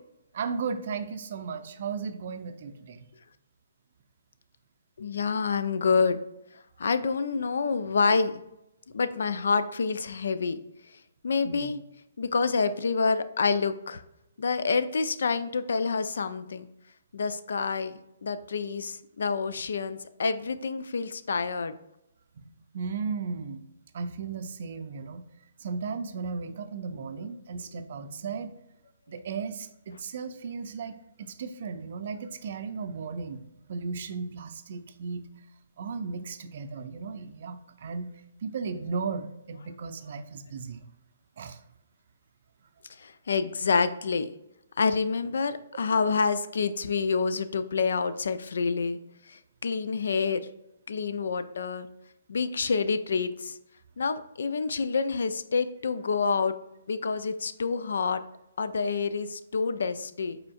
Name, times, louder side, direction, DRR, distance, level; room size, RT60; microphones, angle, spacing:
voice 1, 0.3-3.0 11.4-11.8 22.4-23.7 23.9-25.3 25.6-28.6 29.1-33.4 33.7-35.3 35.8-38.1 38.4-40.8 41.4-41.6, right 5 dB, 55° right, 9 dB, 0.5 m, -35 dB
voice 2, 5.0-6.2 6.8-8.3 8.9-10.6 11.2-11.8 12.2-14.0 14.4-16.7 17.1-21.7 43.0-44.3 44.8-49.0 49.3-50.4 50.9-51.9 52.3-53.6 54.0-56.5 56.9-58.2 58.6-60.4, left 5 dB, 65° left, 12 dB, 0.3 m, -27 dB
4.9 x 4.4 x 2.4 m, 0.88 s
figure-of-eight pair, 135°, 0 cm